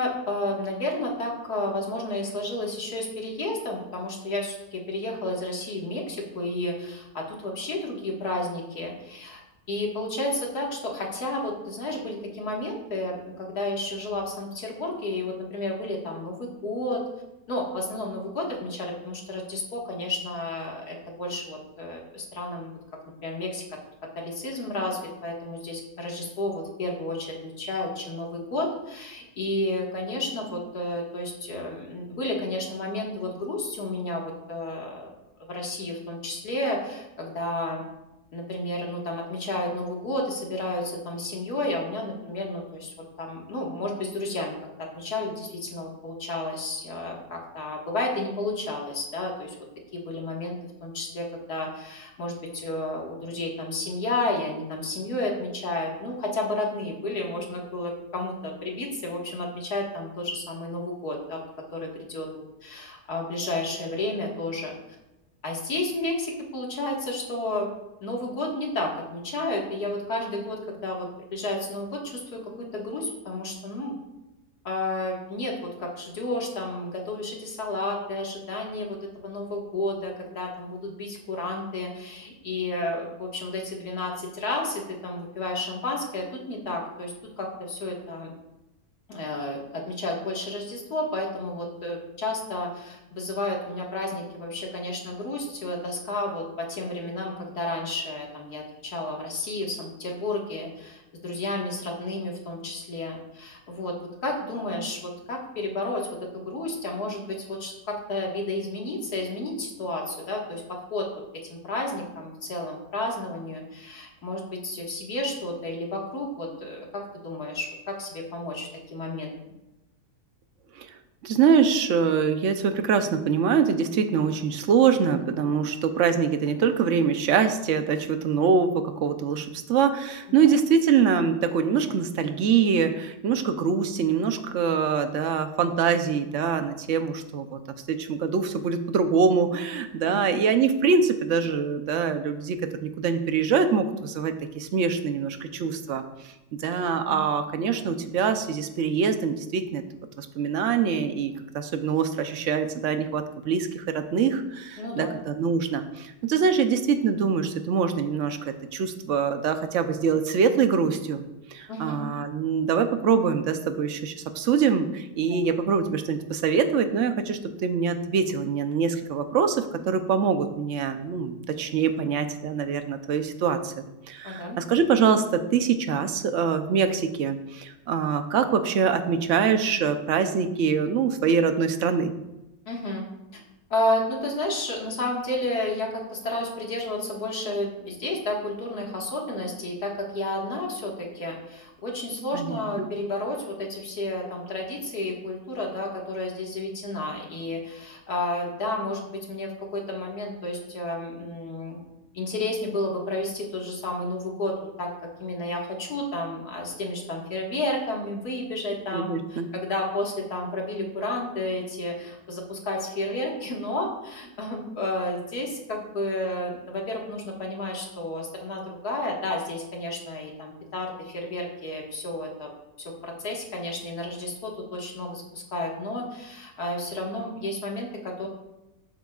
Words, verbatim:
Наверно, так, а, возможно, и сложилось еще и с переездом, потому что я всё-таки переехала из России в Мексику, и, а тут вообще другие праздники. И получается так, что хотя вот, ты знаешь, были такие моменты, когда я еще жила в Санкт-Петербурге, и вот, например, были там Новый год, ну, в основном Новый год отмечали, потому что Рождество, конечно, это больше вот, э, странам, вот как, например, Мексика, тут католицизм развит, поэтому здесь Рождество вот в первую очередь отмечают, чем Новый год. И, конечно, вот, э, то есть, эм, были, конечно, моменты вот грусти у меня вот, э, в России в том числе, когда, например, ну, там отмечают Новый год и собираются там с семьей, а у меня, например, ну, то есть вот там, ну, может быть, с друзьями как-то отмечали, действительно вот получалось э, как-то, а бывает и не получалось, да, то есть вот такие были моменты, в том числе, когда, может быть, э, у друзей там семья, и они там с семьей отмечают, ну, хотя бы родные были, можно было к кому-то прибиться, и, в общем, отмечать там тот же самый Новый год, да, вот который грядет а, в ближайшее время тоже. А здесь, в Мексике, получается, что Новый год не так отмечают. И я вот каждый год, когда вот приближается Новый год, чувствую какую-то грусть, потому что, ну, а, нет, вот как ждешь, там, готовишь эти салаты, ожидание вот этого Нового года, когда там будут бить куранты, и, э, в общем, вот эти двенадцать раз, и ты там выпиваешь шампанское, а тут не так. То есть тут как-то все это э, отмечают больше Рождество, поэтому вот э, часто вызывают у меня праздники вообще, конечно, грусть, э, тоска вот по тем временам, когда раньше там, я отмечала в России, в Санкт-Петербурге, с друзьями, с родными в том числе. Вот, вот как думаешь, вот как перебороть вот эту грусть, а может быть, вот ш- как-то видоизмениться, изменить ситуацию, да, то есть подход вот к этим праздникам, в целом к празднованию, может быть, в себе что-то или вокруг, вот э, как ты думаешь, вот как себе помочь в такие моменты? Ты знаешь, э, я тебя прекрасно понимаю, это действительно очень сложно, потому что праздники это не только время счастья, да, чего-то нового, какого-то волшебства, но и действительно такой немножко ностальгии, немножко грусти, немножко, да, фантазий, да, на тему, что вот а в следующем году все будет по-другому, да, и они, в принципе, даже, да, люди, которые никуда не переезжают, могут вызывать такие смешанные немножко чувства, да, а, конечно, у тебя в связи с переездом действительно это вот воспоминания, и как-то особенно остро ощущается, да, нехватка близких и родных, Ну да, да. когда нужно. Но ты знаешь, я действительно думаю, что это можно немножко, это чувство, да, хотя бы сделать светлой грустью. Мгм. А, м, давай попробуем, да, с тобой еще сейчас обсудим, и я попробую тебе что-нибудь посоветовать, но я хочу, чтобы ты мне ответила мне на несколько вопросов, которые помогут мне, ну, точнее понять, да, наверное, твою ситуацию. А Ага. скажи, пожалуйста, ты сейчас э, в Мексике, а, как вообще отмечаешь э, праздники, ну, своей родной страны? Мгм. А, ну, ты знаешь, на самом деле я как-то стараюсь придерживаться больше здесь, да, культурных особенностей, и так как я одна все-таки, очень сложно Понятно. перебороть вот эти все там традиции и культура, да, которая здесь заведена. И а, да, может быть, мне в какой-то момент, то есть а, м, интереснее было бы провести тот же самый Новый год вот так, как именно я хочу, там, а, с теми же там фейерверками, выбежать там, Конечно. когда после там пробили куранты эти, запускать фейерверки, но э, здесь как бы, во-первых, нужно понимать, что страна другая. Да, здесь, конечно, и там петарды, фейерверки, все это, все в процессе, конечно, и на Рождество тут очень много запускают, но все равно есть моменты, которые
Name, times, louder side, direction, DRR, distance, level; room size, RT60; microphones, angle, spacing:
voice 1, 0.0-9.4 9.7-17.0 17.5-22.7 23.2-23.6 24.2-35.1 35.5-37.8 38.3-49.6 49.9-61.4 61.7-64.7 65.4-67.7 68.0-74.0 74.6-88.3 89.1-104.0 104.2-106.1 106.3-111.1 111.5-119.5 140.0-140.2 147.0-147.2 154.8-155.1 161.7-162.0 174.2-174.6 182.7-183.1 183.3-183.4 183.7-201.8 202.1-204.9 205.2-222.5 222.8-228.3, left 2 dB, 70° left, -1 dB, 2.3 m, -31 dB
voice 2, 121.2-137.6 137.9-146.0 146.6-149.8 150.2-161.2 161.5-182.1 192.3-192.9 208.9-209.5, right 6 dB, 60° right, 8 dB, 1.0 m, -24 dB
14.0 x 7.8 x 2.4 m, 0.98 s
omnidirectional pair, 1.7 m